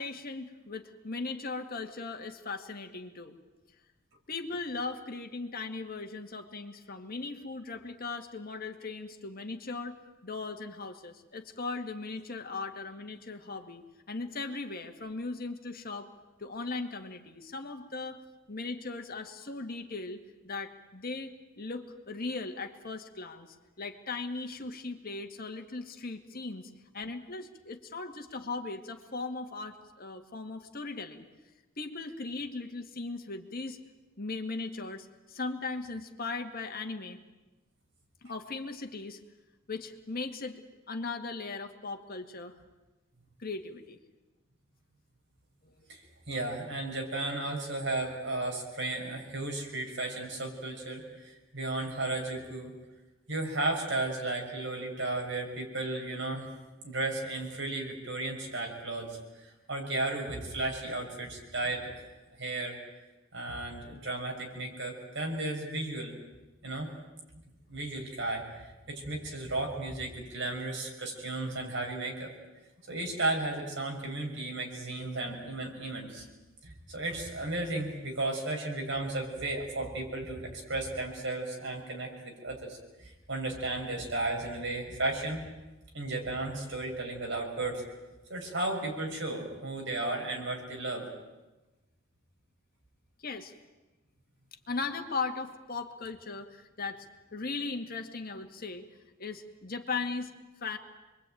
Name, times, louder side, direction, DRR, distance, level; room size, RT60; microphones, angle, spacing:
voice 1, 0.0-3.4 4.3-10.0 10.2-16.1 16.4-18.2 18.5-20.2 20.4-31.3 31.8-33.8 34.2-37.2 38.2-39.2 39.7-42.6 43.4-44.0 45.6-45.7 93.2-93.5 94.7-97.1 97.3-98.9 99.2-100.3 100.6-100.8, left 3 dB, 45° left, 5 dB, 2.1 m, -38 dB
voice 2, 46.3-52.7 53.3-56.5 56.8-62.8 63.3-66.1 66.6-66.9 67.7-72.3 72.9-76.2 76.6-85.4 85.9-87.8 88.3-91.1, right 2 dB, 60° right, 1 dB, 6.7 m, -34 dB
28.5 x 22.5 x 9.3 m, 1.1 s
head